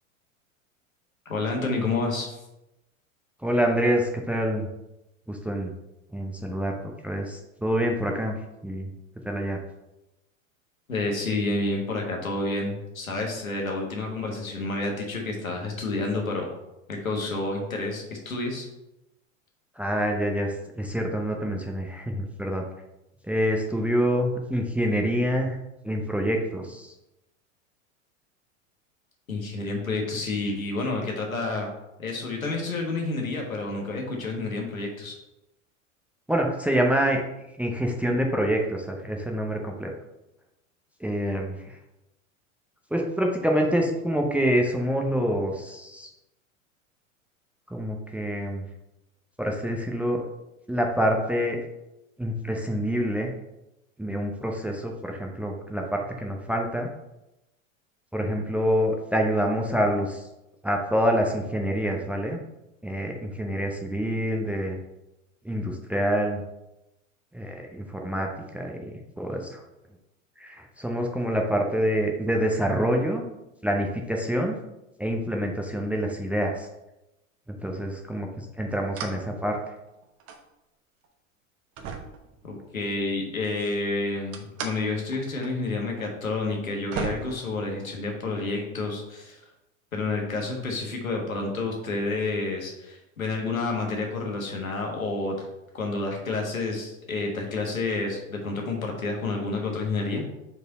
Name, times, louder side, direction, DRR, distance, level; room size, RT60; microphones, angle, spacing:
voice 1, 1.2-2.3 10.9-16.5 16.9-18.6 29.3-31.7 32.0-35.2 82.4-89.4 89.9-95.4 95.7-100.2, left 3 dB, 85° left, 1 dB, 1.5 m, -29 dB
voice 2, 3.4-4.7 5.3-5.7 6.1-8.9 9.2-9.6 19.8-22.6 23.2-25.6 25.8-26.9 36.3-37.2 37.6-39.9 41.0-41.8 42.9-46.1 47.7-48.7 49.4-50.2 50.7-51.6 52.2-53.3 54.0-56.9 58.1-60.3 60.6-62.4 62.8-64.8 65.4-66.4 67.3-69.6 70.4-73.2 73.6-74.6 75.0-76.7 77.5-79.7, equal, 5° right, 1 dB, 0.6 m, -26 dB
sound 1, 79.0-79.2 79.5-80.5 81.0-81.1 81.8-82.9 84.3-84.8 85.1-85.5 85.8-85.9 86.5-86.6 86.9-88.1, right 5 dB, 35° right, 1.0 m, -36 dB
4.8 x 4.7 x 4.1 m, 0.93 s
figure-of-eight pair, 85°, 40 cm